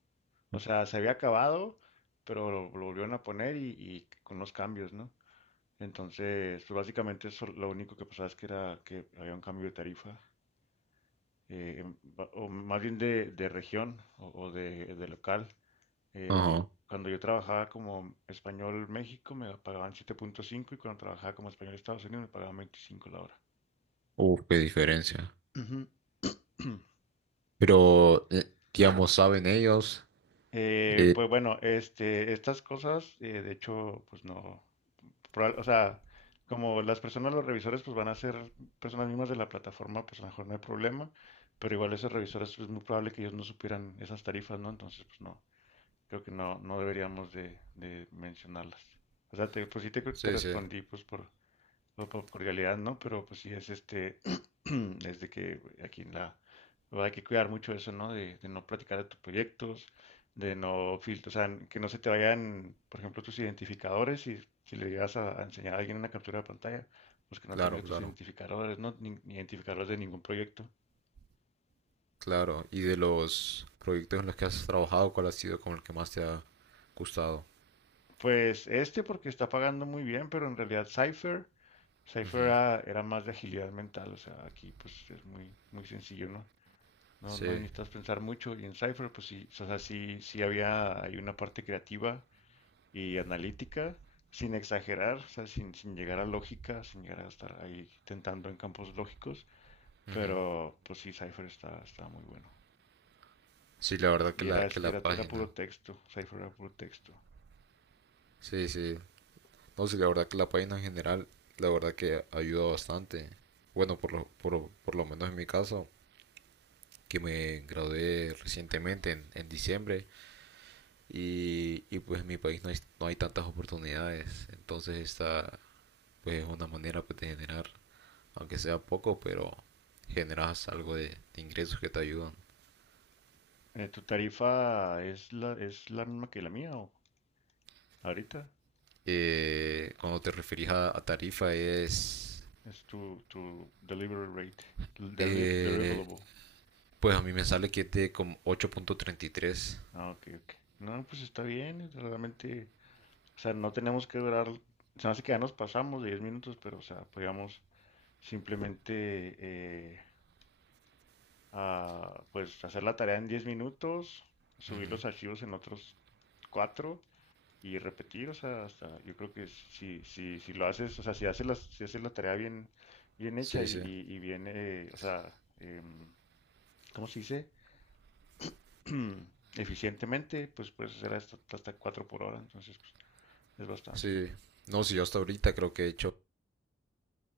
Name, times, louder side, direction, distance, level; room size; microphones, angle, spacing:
voice 1, 0.5-1.7 2.3-4.0 4.3-5.4 5.8-10.3 11.5-15.5 16.1-16.6 16.9-23.4 25.5-25.9 26.2-26.8 30.5-34.6 35.3-45.4 45.7-45.8 46.1-48.8 49.3-51.3 52.0-70.7 78.2-81.8 82.1-86.4 87.2-92.2 92.9-94.0 94.3-99.8 100.1-102.4 104.4-107.2 133.7-136.9 138.0-138.5 142.6-144.7 145.0-146.2 149.9-153.0 153.4-154.6 155.0-157.6 158.2-160.1 161.5-164.2 164.6-165.9 166.5-167.0 167.6-175.3 175.6-176.1 176.9-177.8 178.4-178.5 178.9-182.8 183.6-184.1, left 4 dB, 35° left, 0.5 m, -37 dB
voice 2, 16.3-16.7 24.2-25.3 27.6-28.4 28.7-30.0 31.0-31.1 50.2-50.6 67.6-68.1 72.3-76.4 77.0-77.4 87.3-87.6 100.1-100.3 103.8-105.3 108.4-109.0 109.8-111.2 111.6-113.3 113.8-115.9 117.1-120.7 121.1-125.5 126.3-127.6 128.4-129.5 130.1-132.3 139.1-142.4 145.2-146.0 147.0-149.8 164.7-165.0 173.4-173.9 183.9-184.4 184.7-186.1, right 6 dB, 55° right, 0.4 m, -31 dB
7.3 x 4.4 x 6.7 m
head